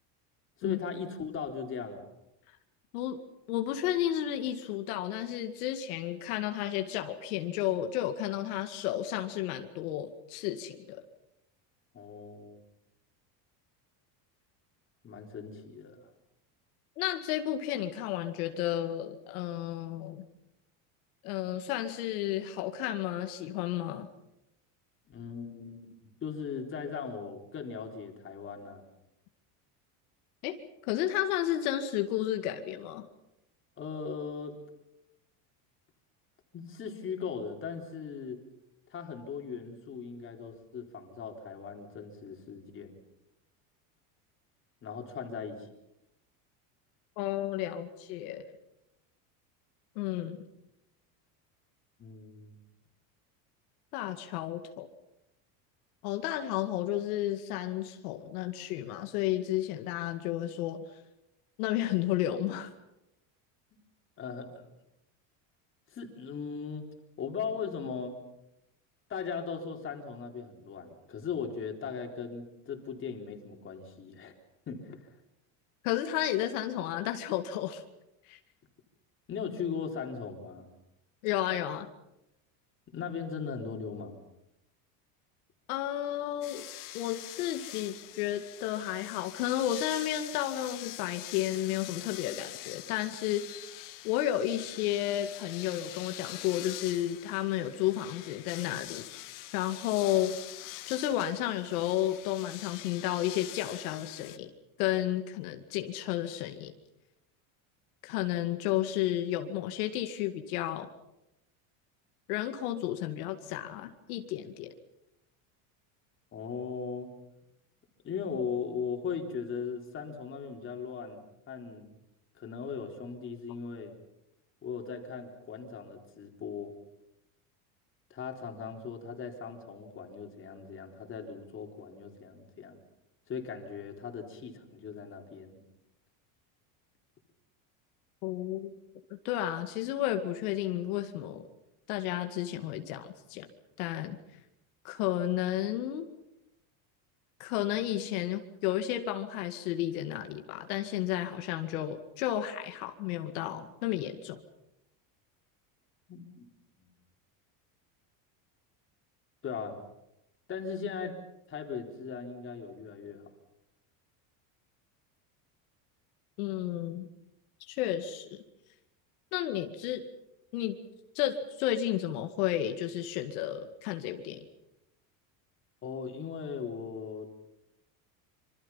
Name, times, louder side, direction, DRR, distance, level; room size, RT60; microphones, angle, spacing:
voice 1, 0.6-2.1 11.9-12.6 15.0-16.1 25.1-28.8 33.8-34.6 36.5-38.4 38.9-42.9 44.8-45.7 52.0-52.6 64.2-64.7 65.9-66.8 67.2-68.2 69.1-74.4 74.7-75.1 79.3-80.7 82.9-84.2 116.3-117.1 118.0-121.9 122.4-123.9 124.6-126.8 128.1-132.8 133.3-135.6 156.1-156.5 156.8-156.9 159.4-159.8 160.5-161.2 161.5-163.2 175.8-177.4, left 6 dB, 30° left, 3 dB, 3.9 m, -38 dB
voice 2, 3.5-11.0 17.0-20.2 21.2-24.1 30.4-30.6 30.9-33.1 47.2-48.4 50.0-50.5 53.9-54.9 56.0-60.8 61.6-62.7 75.8-77.8 78.3-78.4 81.2-81.9 85.7-86.7 86.9-93.6 94.0-104.5 104.8-106.7 108.0-110.9 112.3-114.7 138.2-138.7 139.2-141.5 141.9-143.5 143.8-144.2 144.8-146.1 147.4-154.4 166.4-167.1 167.7-168.4 169.3-170.0 170.5-170.8 171.2-174.5, left 12 dB, 85° left, 6 dB, 2.2 m, -32 dB
sound 1, 86.4-104.4, left 16 dB, 45° left, 1.5 m, -45 dB
26.0 x 25.5 x 5.8 m, 0.87 s
cardioid pair, 155°, 43 cm